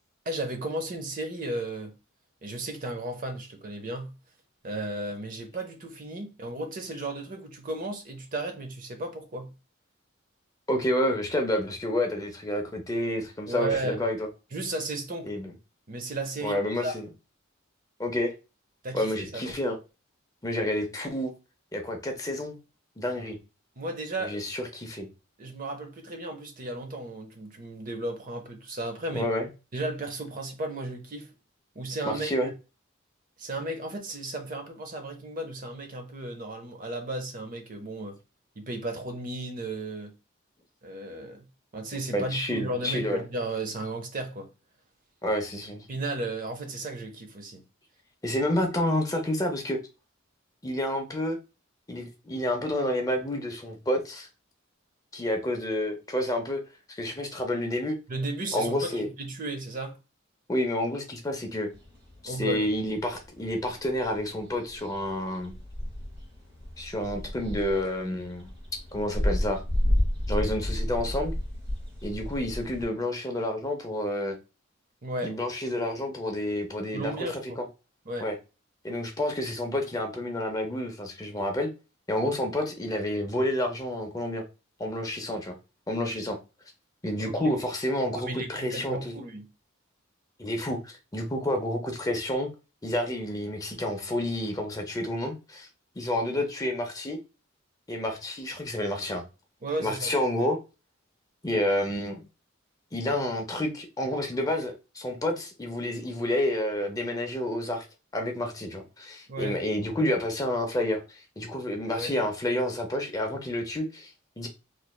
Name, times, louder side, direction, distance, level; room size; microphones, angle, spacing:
voice 1, 0.3-1.9 2.4-4.1 4.6-9.5 13.5-14.0 14.5-15.3 15.9-16.9 18.8-19.6 23.8-24.4 25.4-29.3 29.7-31.3 31.7-32.5 33.4-38.2 38.6-40.1 40.8-41.5 41.7-44.5 45.9-47.6 58.1-60.0 62.2-62.7 75.0-75.3 76.9-77.6 78.1-78.3 87.2-87.6 88.3-89.5 99.6-100.1 109.3-109.6 112.0-112.1, right 2 dB, 45° right, 0.7 m, -34 dB
voice 2, 10.7-14.3 15.2-15.5 16.4-17.1 18.0-18.3 18.9-19.8 20.4-21.3 21.7-22.6 23.0-23.4 24.2-25.1 29.1-29.5 32.0-32.5 42.1-43.2 45.2-45.9 48.2-49.8 50.6-51.4 51.9-54.3 55.1-56.6 56.9-57.9 58.5-59.1 60.5-61.7 62.2-65.5 66.8-68.5 68.9-69.6 70.3-71.3 72.0-74.4 75.2-77.7 78.2-78.3 78.8-81.7 82.1-84.4 84.8-85.5 85.9-86.4 87.0-89.2 90.4-92.5 92.8-95.7 96.0-97.2 97.9-99.2 99.8-100.6 101.4-102.2 102.9-107.9 108.1-114.5, left 1 dB, 20° left, 0.5 m, -29 dB
sound 1, 61.7-72.9, left 1 dB, 80° right, 1.7 m, -32 dB
3.2 x 3.2 x 2.2 m
head